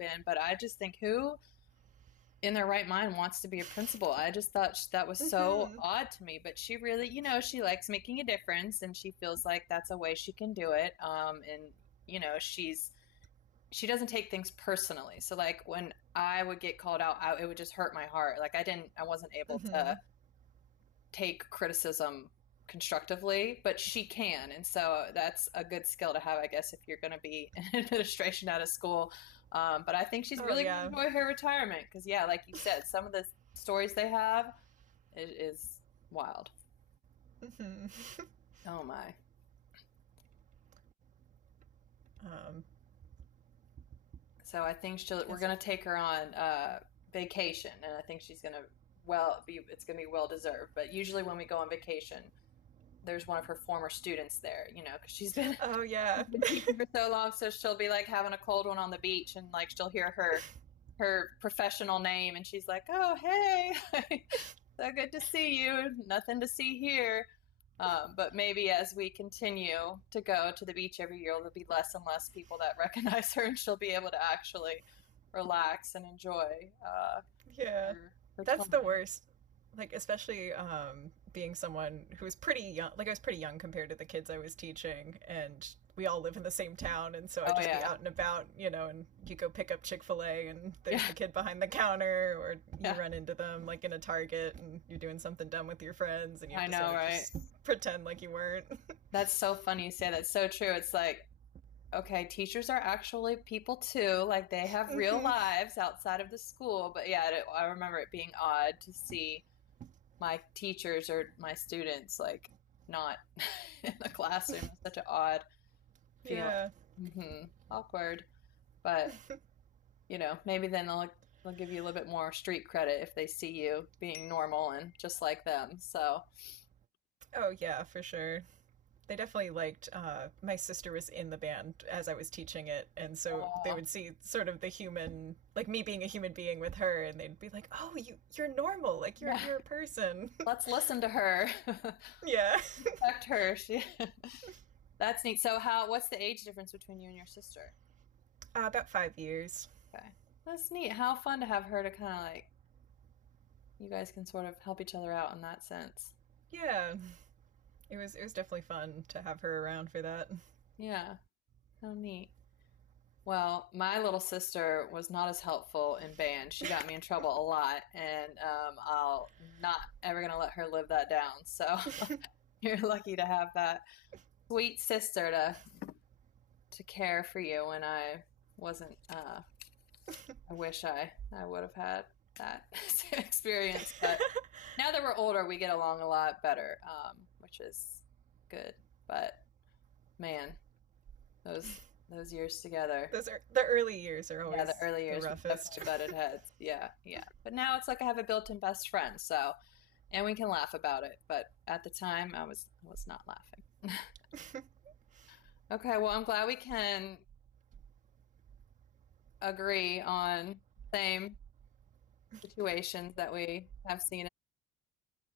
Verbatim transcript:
been, but I just think who in their right mind wants to be a principal? I just thought that was so mm-hmm. odd to me, but she really, you know, she likes making a difference and she feels like that's a way she can do it. Um, and, you know, she's, she doesn't take things personally. So like when I would get called out, I, it would just hurt my heart. Like I didn't, I wasn't able mm-hmm. to take criticism constructively, but she can. And so that's a good skill to have, I guess, if you're going to be in administration out of school. Um, but I think she's oh, really yeah. going to enjoy her retirement because, yeah, like you said, some of the stories they have is, is wild. Mm-hmm. Oh, my. Um. So I think she'll, we're going to take her on uh, vacation, and I think she's going to, well, be it's going to be well-deserved. But usually when we go on vacation, there's one of her former students there, you know, because she's been oh yeah for so long. So she'll be like having a cold one on the beach, and like she'll hear her her professional name, and she's like, "Oh, hey, so good to see you. Nothing to see here." Um, but maybe as we continue to go to the beach every year, there'll be less and less people that recognize her, and she'll be able to actually relax and enjoy. Uh, yeah, her, her that's time. The worst. Like, especially um, being someone who was pretty young, like I was pretty young compared to the kids I was teaching, and we all live in the same town, and so I'd just oh, yeah. be out and about, you know, and you go pick up Chick-fil-A, and there's yeah. the kid behind the counter, or you yeah. run into them, like, in a Target, and you're doing something dumb with your friends, and you have I to know, sort of right? just pretend like you weren't. That's so funny you say that. It's so true. It's like, okay, teachers are actually people, too. Like, they have real mm-hmm. lives outside of the school, but, yeah, it, I remember it being odd to see my teachers or my students like not in the classroom. It's such an odd feel. Yeah. Mm-hmm. Awkward. But you know, maybe then they'll they'll give you a little bit more street credit if they see you being normal and just like them. So oh yeah, for sure. They definitely liked uh my sister was in the band as I was teaching it, and so Aww. They would see sort of the human, like me being a human being with her, and they'd be like, oh, you you're normal, like you're, yeah. you're a person. Let's listen to her. Yeah. Respect her. She that's neat. So how what's the age difference between you and your sister? Uh, about five years. Okay. That's neat. How fun to have her to kind of like you guys can sort of help each other out in that sense. Yeah. It was it was definitely fun to have her around for that. Yeah. How neat. Well, my little sister was not as helpful in band. She got me in trouble a lot, and um, I'll not ever going to let her live that down. So you're lucky to have that sweet sister to to care for you when I wasn't. Uh, I wish I, I would have had that experience, but now that we're older, we get along a lot better, um, which is good. But man, those those years together, those are the early years are always yeah the early years the roughest. Butted heads. Yeah, yeah. But now it's like I have a built-in best friend, so and we can laugh about it. But at the time, I was I was not laughing. Okay, well, I'm glad we can agree on same situations that we have seen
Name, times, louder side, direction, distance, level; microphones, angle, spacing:
voice 1, 0.0-1.4 2.4-11.7 12.1-12.9 13.7-20.0 21.1-22.3 22.7-33.3 33.6-34.6 35.1-35.6 36.1-36.5 38.6-39.1 44.5-46.8 47.1-48.7 49.1-52.3 53.0-55.6 56.3-60.4 61.0-64.4 64.8-67.3 67.8-74.8 75.3-77.2 77.9-78.0 78.4-78.5 87.4-87.9 90.9-91.1 92.8-93.0 96.5-97.3 99.1-101.2 101.9-108.8 109.1-109.4 110.2-112.4 112.9-115.4 116.3-116.5 117.0-118.2 118.8-119.2 120.1-121.1 121.4-126.6 133.3-133.8 139.2-139.5 140.5-142.2 143.0-144.5 145.0-147.7 149.9-150.1 150.5-152.4 153.8-155.9 160.8-161.2 161.8-162.3 163.3-172.1 172.6-174.0 174.5-175.9 176.7-178.2 178.6-179.4 180.5-182.1 182.4-184.2 184.8-187.1 187.6-187.7 188.5-188.7 189.1-189.4 190.2-190.5 191.4-191.7 192.1-193.1 194.5-199.6 200.1-203.4 203.8-204.1 205.3-205.4 205.7-207.2 209.4-210.6 210.9-211.3 212.4-214.3, left 14 dB, 65° left, 0.6 m, -35 dB
voice 2, 3.6-4.0 5.2-5.8 7.2-7.3 19.5-20.0 30.4-31.0 32.5-32.8 37.4-38.3 42.2-42.6 45.3-45.4 51.1-51.2 55.3-56.8 60.3-60.5 64.3-64.5 65.2-65.3 77.6-77.9 78.4-79.2 79.7-98.8 99.1-99.3 104.6-105.5 109.8-109.9 114.1-114.2 114.5-114.7 116.2-116.7 117.7-117.8 119.0-119.2 121.6-122.0 127.3-128.5 129.1-140.9 142.2-143.0 143.3-143.5 144.4-144.6 148.5-149.7 156.5-157.2 157.9-160.4 166.6-166.8 171.9-172.2 180.1-180.3 183.7-184.8 191.6-191.8 193.1-194.7 195.1-196.0 197.1-197.2 204.3-204.6 212.3-212.4, right 8 dB, 45° right, 1.5 m, -38 dB
cardioid pair, 110°, 17 cm